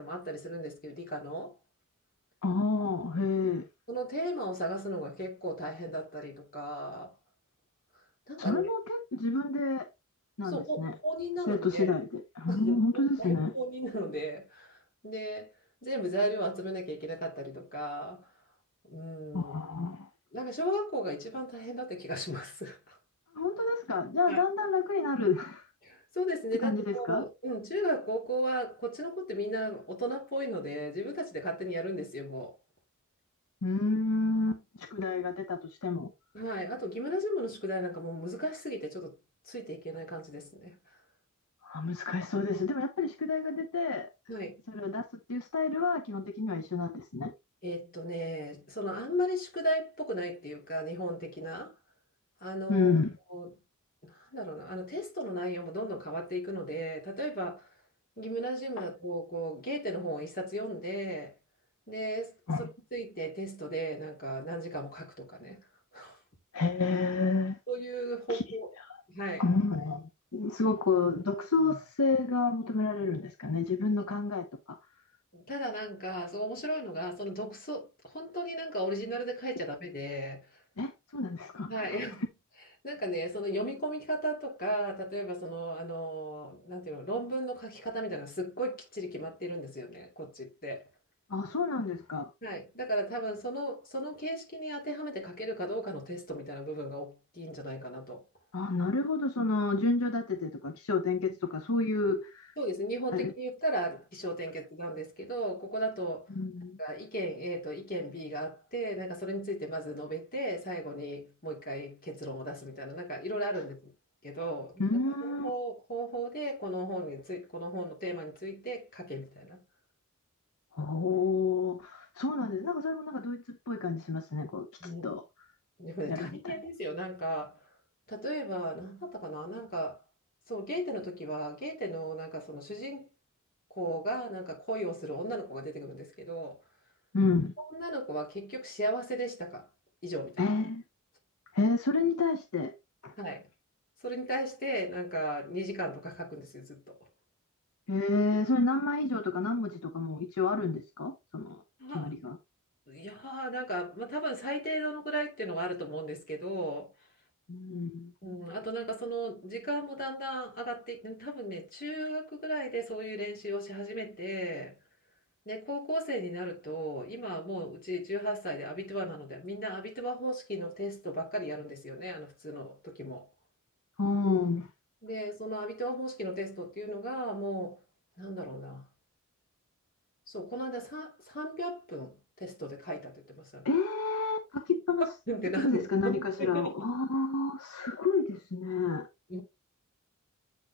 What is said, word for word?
もあったりするんですけど、理科の。ああ、へえ。そのテーマを探すのが結構大変だったりとか、なんかね、それもけ自分でなんそう、ほですね。放任な生徒次ので、第で。うん、本当ですだいぶね。放任なので、で、全部材料を集めなきゃいけなかったりとか、うあん、あ、なんか小学校が一番大変だった気がします。本当ですか。じゃあ、はい。だんだん楽になるっそうですね。だってて感じですか？もう、うん、中学、高校は、こっちの子ってみんな大人っぽいので、自分たちで勝手にやるんですよ、もうーん、宿題が出たとしても。う。はい。あと、ギムナジウムの宿題なんかもう難しすぎて、ちょっとついていけない感じですね。あ、難しそうです。でもやっぱり宿題が出て、はい。それを出すっていうスタイルは基本的には一緒なんですね。えっとね、そのあんまり宿題っぽくないっていうか、日本的な、あの、うん。なんだろうな、あのテストの内容もどんどん変わっていくので、例えば、ギムナジウムだと、こう、ゲーテの本を一冊読んで、で、それについてテストでなんか何時間も書くとかね、へえ。そういう方き法、はい。うん、すごくこう独創性が求められるんですかね。自分の考えとか。ただなんか、そう面白いのが、その独創、本当になんかオリジナルで書いちゃダメで、え、そうなんですか。はい。なんかね、その読み込み方とか、例えばその、あの、なんていうの、論文の書き方みたいなのがすっごいきっちり決まっているんですよね、こっちって。あ、そうなんですか。はい。だから多分その、その形式に当てはめて書けるかどうかのテストみたいな部分が大きいんじゃないかなと。あ、なるほど。その順序立ててとか起承転結とかそういう、そうですね。日本的にあれ。言ったら起承転結なんですけど、ここだと、うん、なんか意見 A と意見 B があって、なんかそれについてまず述べて、最後にもう一回結論を出すみたいな、なんかいろいろあるんですけど、うなんかそのん、方方法でこの本につい、この本のテーマについて書けみたいな。おー、そうなんです。なんかそれもなんかドイツっぽい感じしますね。こうきちっうん。とでもね、やる大みたい変ですよ。なんか、例えば、何だったかな、なんか、そう、ゲーテの時は、ゲーテのなんかその主人公がなんか恋をする女の子が出てくるんですけど、な。うん。女の子は結局幸せでしたか以上みたいな。えー、えーそれに対して、はい。それに対して、なんかにじかんとか書くんですよ、ずっと。えー、それ何枚以上とか何文字とかも一応あるんですか？その決まあ、りが。いやー、なんか、まあ、多分最低どのくらいっていうのがあると思うんですけど、うん。うん、あとなんかその時間もだんだん上がっていって、多分ね、中学ぐらいでそういう練習をし始めて、で、高校生になると、今はもううちじゅうはっさいでアビトゥアなので、みんなアビトゥア方式のテストばっかりやるんですよね、あの普通の時も。うん。で、そのアビトゥア方式のテストっていうのが、もう、なんだろうな。そう、この間ささんびゃっぷんテストで書いたって言ってましたえー、ね。書きっぱなしってなんでですか？何かしらを。ああ、すごいですね。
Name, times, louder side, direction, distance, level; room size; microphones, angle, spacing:
voice 1, 0.0-1.5 3.9-7.2 8.3-8.7 10.4-11.9 12.5-12.7 13.2-15.5 15.8-18.3 18.8-19.5 20.3-23.0 24.3-24.4 25.8-32.5 36.3-39.2 39.5-40.8 44.3-44.6 47.6-51.7 52.4-52.9 53.3-53.6 54.0-57.7 58.2-61.3 61.9-65.6 65.9-66.2 67.7-68.7 69.1-69.5 75.3-80.5 81.7-82.3 82.8-90.9 92.4-98.2 102.6-106.3 106.8-113.9 114.2-119.6 124.8-125.2 125.8-127.6 128.1-130.0 130.5-133.1 133.7-136.6 137.6-139.7 140.0-140.4 143.2-143.5 144.0-147.0 151.8-152.1 152.9-156.9 158.2-164.8 165.5-173.3 175.0-177.8 178.2-178.9 180.3-183.7 185.0-186.7 189.3-189.4, right 1 dB, 40° left, 2.7 m, -36 dB
voice 2, 2.4-3.6 8.4-9.9 10.4-10.9 11.5-13.5 19.3-20.1 23.3-25.6 26.5-27.2 33.6-36.1 41.6-44.1 44.7-47.3 52.7-53.1 58.8-58.9 62.5-62.7 66.5-67.6 68.3-68.4 69.4-74.8 80.8-82.0 91.3-92.3 98.5-102.5 103.1-103.3 106.3-106.8 114.8-115.5 120.7-124.7 125.0-125.2 126.1-126.5 137.1-137.5 140.4-140.8 141.5-142.7 143.0-143.1 147.9-151.6 151.9-152.4 157.5-158.1 174.0-174.7 183.6-185.1 185.6-189.1, left 3 dB, 80° left, 0.8 m, -30 dB
8.3 x 4.4 x 2.9 m
head